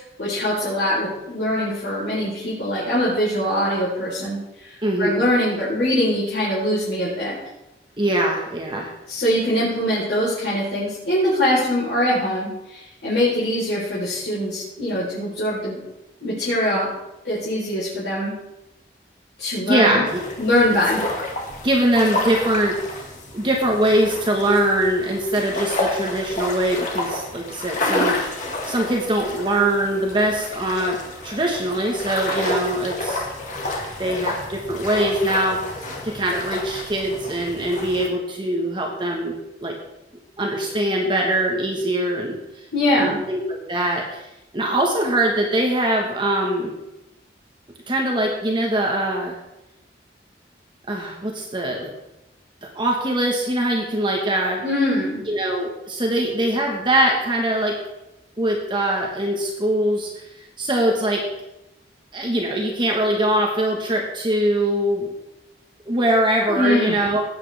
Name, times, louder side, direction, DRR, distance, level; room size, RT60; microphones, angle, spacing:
voice 1, 0.2-4.7 5.0-7.3 9.1-15.8 16.2-16.9 17.2-18.3 19.4-20.0 20.4-21.0 42.7-43.2 54.6-55.2 66.5-67.0, left 1 dB, 85° left, -9 dB, 4.2 m, -22 dB
voice 2, 4.8-5.2 8.0-8.9 19.6-20.2 21.6-23.1 23.3-28.2 28.7-31.0 31.2-33.2 34.0-35.8 36.0-39.7 40.4-42.4 43.0-44.2 44.5-46.7 47.9-49.3 50.9-51.9 52.7-54.6 55.3-57.8 58.4-60.2 60.6-61.2 62.1-65.1 65.9-67.2, right 1 dB, 25° right, 0 dB, 1.4 m, -22 dB
sound 1, 20.1-38.1, left 2 dB, 45° left, 1.9 m, -30 dB
17.5 x 8.5 x 3.5 m, 0.93 s
head